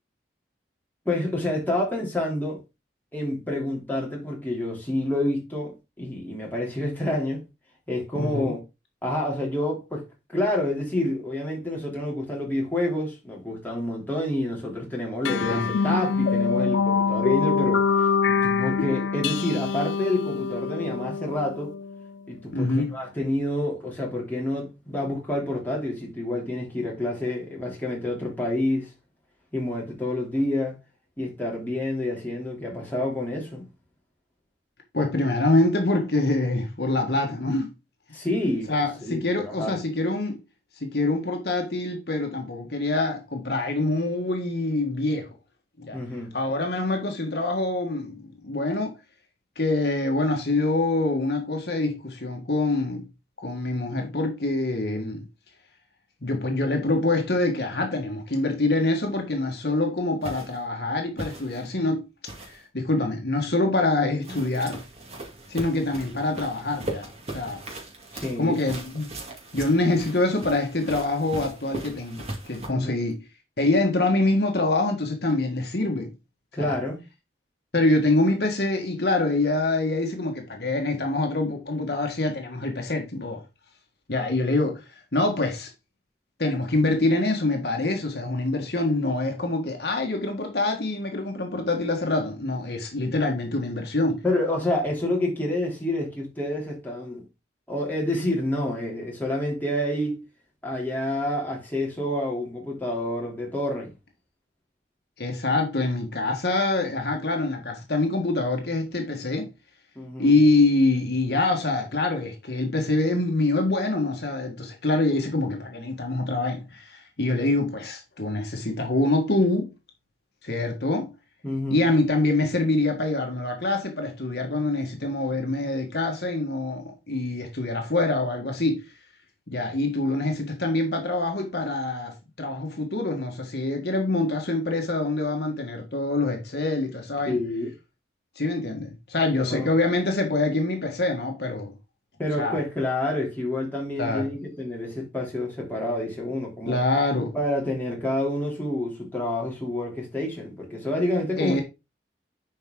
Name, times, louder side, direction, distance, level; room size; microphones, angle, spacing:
voice 1, 1.0-2.6 3.1-7.4 7.9-8.6 9.0-21.7 22.3-28.9 29.5-30.7 31.2-33.7 38.1-38.7 39.0-39.8 45.9-46.3 64.0-64.4 68.1-68.6 72.7-73.0 76.5-77.0 94.2-97.2 97.7-100.2 100.6-103.9 109.9-110.4 121.4-121.9 137.3-137.7 139.5-139.6 142.2-146.8 147.3-151.6, left 1 dB, 10° left, 3.2 m, -28 dB
voice 2, 8.1-8.5 15.4-15.7 22.5-22.9 34.9-37.7 38.7-40.4 40.8-45.3 45.8-46.0 46.3-49.0 49.5-53.1 53.4-55.3 56.2-62.0 62.5-64.8 65.5-67.6 68.4-69.1 69.5-73.2 73.6-76.1 76.6-76.8 77.7-83.4 84.1-84.8 85.1-85.7 86.4-94.2 105.2-109.5 110.2-119.7 120.4-121.1 121.7-128.8 129.5-137.4 138.3-141.7 142.4-142.6 144.0-144.3 146.7-147.4 151.4-151.6, left 2 dB, 65° left, 1.6 m, -25 dB
sound 1, 15.2-22.1, left 5 dB, 90° left, 0.4 m, -25 dB
sound 2, 60.2-60.6 61.2-61.7 62.2-62.6 64.2-72.7, right 1 dB, 35° right, 2.2 m, -38 dB
10.5 x 4.7 x 3.8 m
head